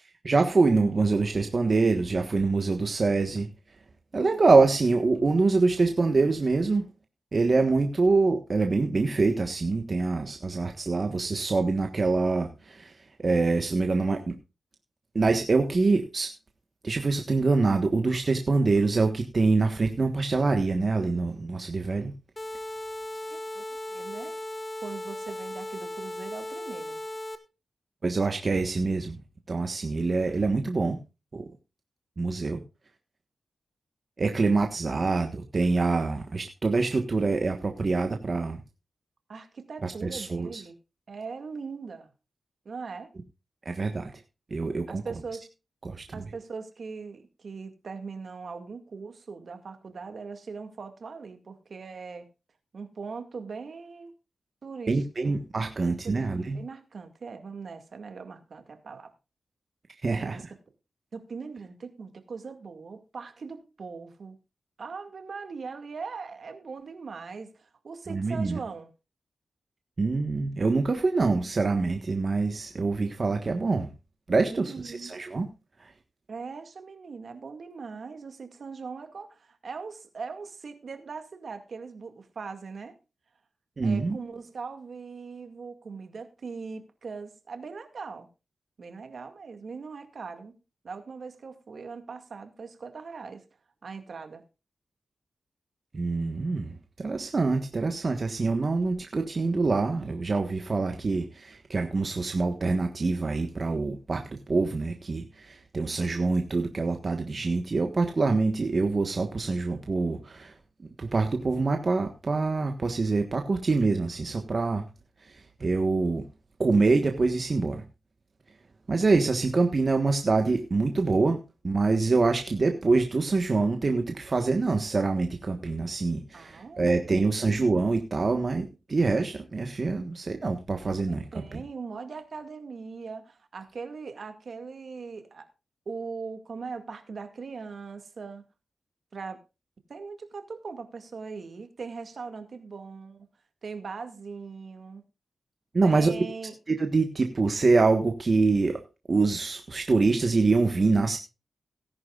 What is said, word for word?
Já fui no Museu dos Três Pandeiros, já fui no Museu do SESI. É legal, assim, o, o Museu dos Três Pandeiros mesmo, ele é muito, ele é bem, bem feito, assim, tem as, as artes lá, você sobe naquela, é, se não me engano, uma- nas, é o que, deixa eu ver se eu tô enganado, o dos Três Pandeiros é o que tem na frente de uma pastelaria, né, ali no, no Açude Velho. Sim, é o primeiro, né? Quando você vem daqui do Cruzeiro, é o primeiro. Pois eu acho que é esse mesmo. Então, assim, ele é, ele é muito bom, o museu. É climatizado, tem a, a est- toda a estrutura é apropriada para A as arquitetura pessoas. dele é linda, não é? É verdade. Eu, eu As concordo, pessoas, assim. Gosto as também. pessoas que, que terminam algum curso da faculdade, elas tiram foto ali, porque é um ponto bem Bem, turístico, bem bem marcante, né, turístico, bem ali? marcante. É, vamos nessa, é melhor marcante é a palavra. É, mas Camp- Campina Grande tem muita coisa boa. O Parque do Povo. Ave Maria, ali é, é bom demais. O Né, Sítio São menina? João. Hum, eu nunca fui não, sinceramente, mas eu ouvi que falar que é bom. Presta o Sítio Menino, São João? presta, menina, é bom demais. O Sítio São João é, co- é um, é um sítio dentro da cidade que eles bu- fazem, né? É, com Hum, música ao vivo, comida típicas. É bem legal. Bem legal mesmo. E não é caro. Da última vez que eu fui, ano passado, foi cinquenta reais a entrada. hum, interessante, interessante. Assim, eu não, não tinha, eu tinha ido lá. Eu já ouvi falar que, que era como se fosse uma alternativa aí para o Parque do Povo, né? Que tem o São João e tudo, que é lotado de gente. Eu, particularmente, eu vou só pro São João, pro, pro Parque do Povo, mais pra, pra, posso dizer, pra curtir mesmo, assim, só pra eu comer e depois ir embora. Mas é isso, assim, Campina é uma cidade muito boa, mas eu acho que depois do São João não tem muito o que fazer não, sinceramente, em Campina, assim, Ah, é, tem o São João e tal, mas de resto, minha filha, não sei não o que pra fazer não em Campina. tem um monte de academia, aquele, aquele, a- o, como é, o Parque da Criança, pra, tem muito canto bom para pessoa ir, tem restaurante bom, tem barzinho, Não, mas eu digo no tem, sentido de, tipo, ser algo que os, os turistas iriam vir na cidade,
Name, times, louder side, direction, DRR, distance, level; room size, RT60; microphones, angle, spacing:
voice 1, 0.2-3.5 4.1-6.8 7.3-14.3 15.1-16.3 16.8-22.1 28.0-29.2 29.5-31.0 31.3-31.5 32.2-32.6 34.2-38.6 39.8-40.6 43.6-44.2 44.5-45.0 45.8-46.2 54.9-56.6 60.0-60.4 68.1-68.6 70.0-73.9 74.3-75.5 75.8-75.9 83.8-84.2 95.9-110.5 111.0-114.8 115.2-116.3 116.6-117.8 118.9-121.4 121.6-131.6 145.7-146.1 146.7-148.8 149.1-151.2, right 3 dB, 45° right, 5 dB, 1.4 m, -25 dB
sound 1, 22.4-27.4, left 1 dB, 25° left, 1.8 m, -37 dB
voice 2, 23.1-23.7 23.9-24.4 24.8-27.0 39.3-40.7 41.1-42.1 42.7-43.1 44.9-45.5 46.1-52.3 52.7-54.1 54.6-55.3 55.8-56.2 56.5-59.1 60.1-60.4 61.1-64.4 64.8-68.9 74.5-75.1 76.3-83.0 83.8-88.3 88.8-90.6 90.8-93.4 93.8-94.4 126.3-127.6 130.9-135.5 135.9-138.4 139.1-139.4 139.9-143.3 143.6-145.0 145.8-146.5, right 5 dB, 65° right, 8 dB, 2.1 m, -40 dB
17.5 x 10.5 x 2.4 m, 0.29 s
cardioid pair, 80°, 0 cm